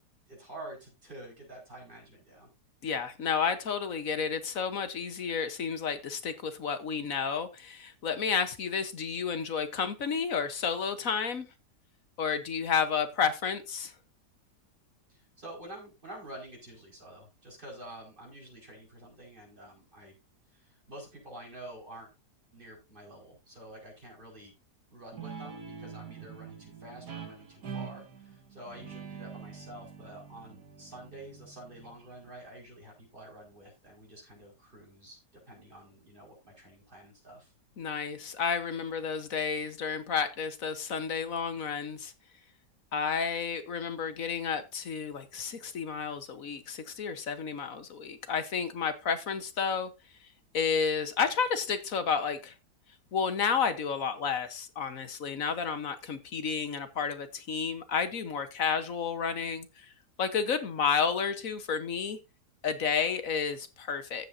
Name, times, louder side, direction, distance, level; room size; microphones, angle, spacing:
voice 1, 0.3-2.5 15.1-20.1 20.5-22.1 22.5-24.5 24.9-35.2 35.5-37.5, right 1 dB, 30° right, 5.4 m, -48 dB
voice 2, 2.8-11.5 12.2-13.9 37.8-42.1 42.9-49.9 50.5-52.5 53.1-59.9 60.2-62.2 62.6-64.3, left 6 dB, 55° left, 1.5 m, -31 dB
Guitar, 25.1-32.3, right 7 dB, 70° right, 2.4 m, -45 dB
14.5 x 7.5 x 2.7 m
omnidirectional pair, 1.8 m